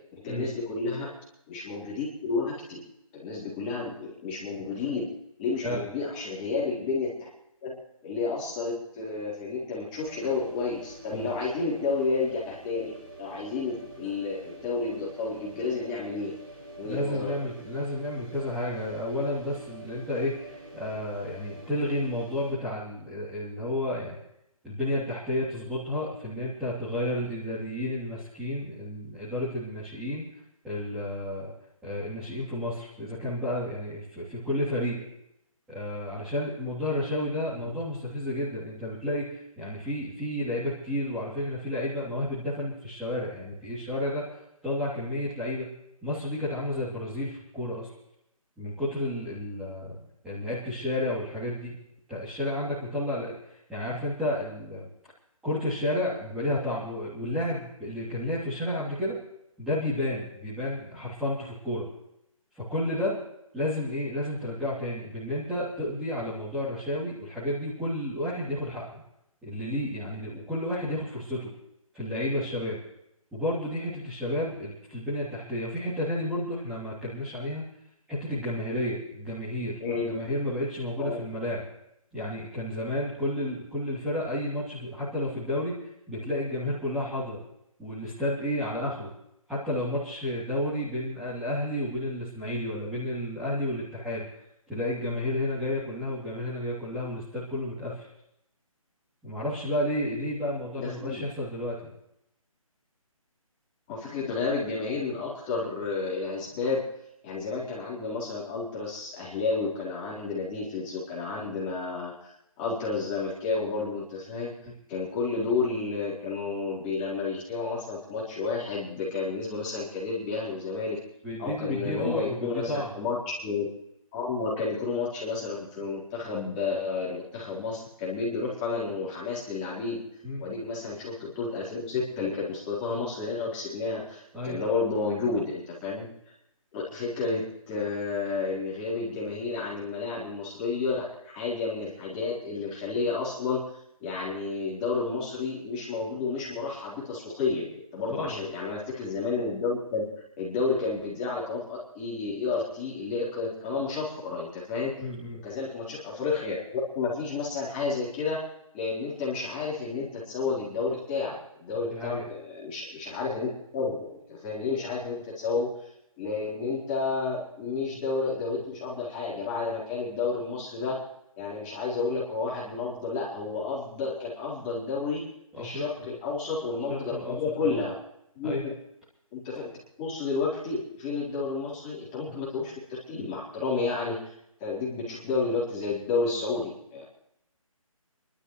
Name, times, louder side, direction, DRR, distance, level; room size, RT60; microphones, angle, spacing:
voice 1, 0.1-1.1 1.5-2.8 3.1-5.1 5.4-7.3 7.6-12.9 13.2-16.3 16.8-17.3 79.8-80.2 81.0-81.2 100.8-101.2 103.9-106.8 107.2-112.3 112.6-114.5 114.9-121.0 121.4-123.7 124.1-130.0 130.4-136.1 136.7-143.6 144.0-150.1 150.4-154.9 155.4-158.4 158.7-165.7 166.2-171.0 171.4-175.3 175.6-178.0 178.4-178.7 179.3-179.7 180.0-184.3 184.6-187.0, left 4 dB, 15° left, -6 dB, 4.0 m, -31 dB
sound 1, 10.0-22.5, right 1 dB, 35° right, 7.2 m, -46 dB
voice 2, 16.8-24.2 24.6-30.2 30.6-31.5 31.8-35.0 35.7-44.2 44.6-45.7 46.0-47.9 48.6-51.8 52.1-54.9 55.4-59.2 59.6-61.9 62.5-63.2 63.5-69.0 69.4-71.5 71.9-72.8 73.3-77.6 78.1-79.8 80.0-81.6 82.1-85.8 86.1-87.4 87.8-89.1 89.5-94.3 94.7-98.1 99.2-101.9 121.2-122.9 130.2-130.4 134.3-134.6 148.2-148.4 155.0-155.4 161.7-162.2 175.5-175.9 176.9-177.4 177.6-177.8 178.4-178.6 182.3-182.4, left 1 dB, 5° right, -12 dB, 3.1 m, -31 dB
27.0 x 12.5 x 3.2 m, 0.79 s
hypercardioid pair, 165°, 18 cm